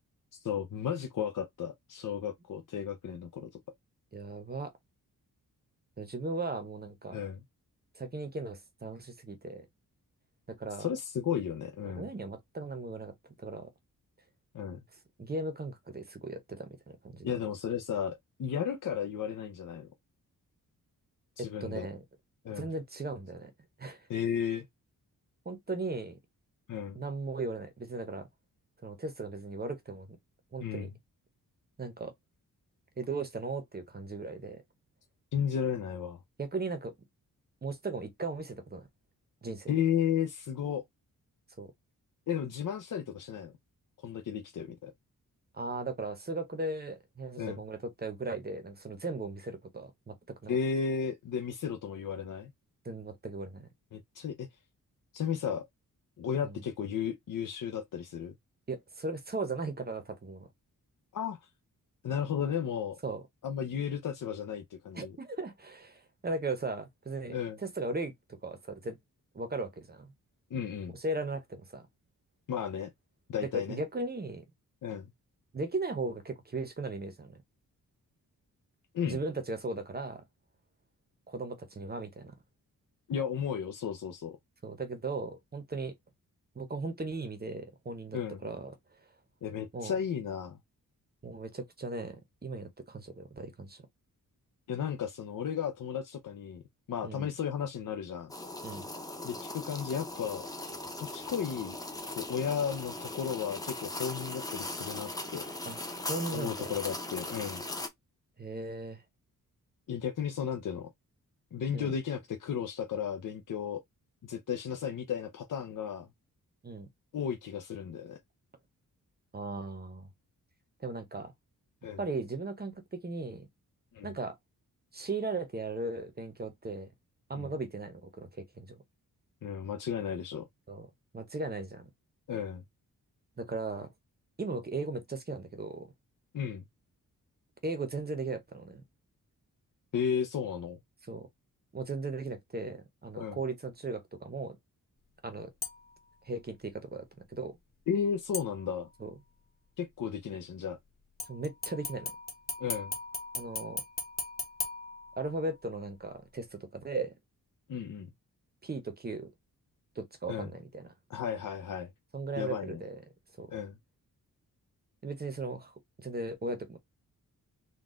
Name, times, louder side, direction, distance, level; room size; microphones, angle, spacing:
voice 1, 0.3-3.5 7.1-7.4 10.8-12.0 14.5-14.8 17.2-19.9 21.4-21.9 22.4-22.7 24.1-24.7 26.7-27.0 30.6-30.9 35.3-36.2 39.7-40.8 42.3-43.5 44.0-44.9 47.4-47.6 50.5-52.5 53.9-54.5 55.1-55.6 56.2-58.3 61.1-61.4 62.0-63.0 63.4-65.1 67.3-67.6 70.5-71.0 72.5-72.9 73.3-73.8 74.8-75.1 78.9-79.2 83.1-84.4 88.1-88.4 89.4-90.6 94.7-96.6 96.9-98.3 99.2-100.5 100.9-101.8 102.2-105.4 106.3-107.6 109.9-110.9 111.5-113.8 114.2-116.1 117.1-118.2 121.8-122.0 123.9-124.1 127.3-127.5 129.4-130.5 132.3-132.6 136.3-136.6 139.9-140.8 143.2-143.4 147.9-148.9 149.8-150.8 152.6-152.9 157.7-158.1 160.3-160.5 161.1-161.9 162.4-162.8 163.5-163.8, left 8 dB, 60° left, 0.7 m, -34 dB
voice 2, 4.1-4.7 6.0-7.2 7.9-9.7 10.5-10.9 11.9-13.7 15.2-17.3 21.4-22.0 22.5-23.5 23.8-24.1 25.4-26.2 26.9-28.3 28.8-30.1 30.5-30.9 31.8-32.1 33.0-34.6 36.4-36.9 37.6-38.9 39.4-39.7 41.6-41.7 45.5-50.6 52.8-53.7 56.4-56.6 58.7-60.5 63.0-63.2 64.9-69.0 69.3-70.1 70.9-71.9 73.4-74.4 75.5-77.4 79.0-80.2 81.3-82.3 84.6-85.9 86.5-88.8 89.7-90.0 91.2-93.9 97.0-97.3 98.6-98.9 105.7-105.8 106.1-106.7 108.4-109.0 111.7-112.0 116.6-116.9 119.3-120.1 120.8-121.3 122.0-123.5 124.0-124.4 124.9-126.9 127.3-128.8 130.7-130.9 131.1-131.9 133.4-133.9 134.4-135.9 137.6-138.8 141.1-141.3 141.7-144.6 145.2-145.5 146.2-147.6 149.0-149.1 151.3-152.1 153.3-153.8 155.2-157.1 158.6-159.3 159.9-160.9 162.1-163.0 163.4-163.5 165.0-166.8, right 3 dB, 25° right, 0.8 m, -37 dB
sound 1, 98.3-107.9, left 1 dB, 10° left, 0.7 m, -39 dB
sound 2, 145.6-146.0 148.3-149.0 151.2-155.6 156.0-156.1, left 3 dB, 25° left, 1.2 m, -39 dB
4.0 x 2.3 x 3.7 m
wide cardioid pair, 135°, 36 cm